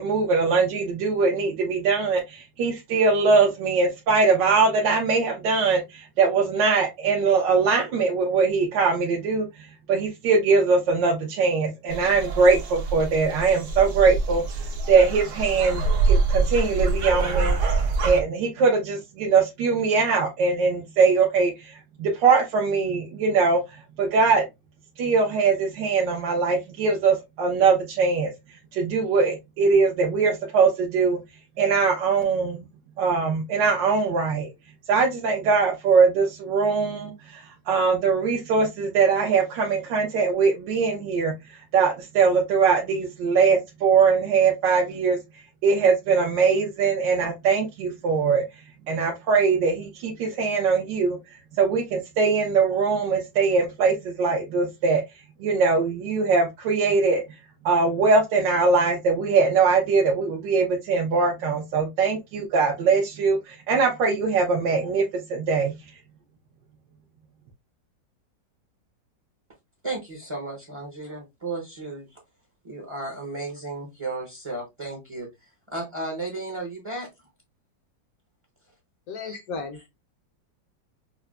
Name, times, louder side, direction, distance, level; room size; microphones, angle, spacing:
voice 1, 0.0-9.5 9.9-14.4 14.9-17.6 18.0-24.4 25.0-28.3 28.7-31.2 31.6-32.6 33.0-34.5 34.9-41.3 41.7-45.2 45.6-48.4 48.9-51.2 51.6-55.0 55.4-57.2 57.6-65.0 65.3-65.7, right 4 dB, 80° right, 1.4 m, -21 dB
sound 1, 11.9-18.2, right 4 dB, 60° right, 0.8 m, -25 dB
voice 2, 69.8-72.2 72.6-77.1 79.2-79.4 79.7-79.8, right 2 dB, 35° right, 0.4 m, -34 dB
voice 3, 79.1-79.9, left 4 dB, 65° left, 0.9 m, -34 dB
5.6 x 2.1 x 2.3 m
omnidirectional pair, 2.0 m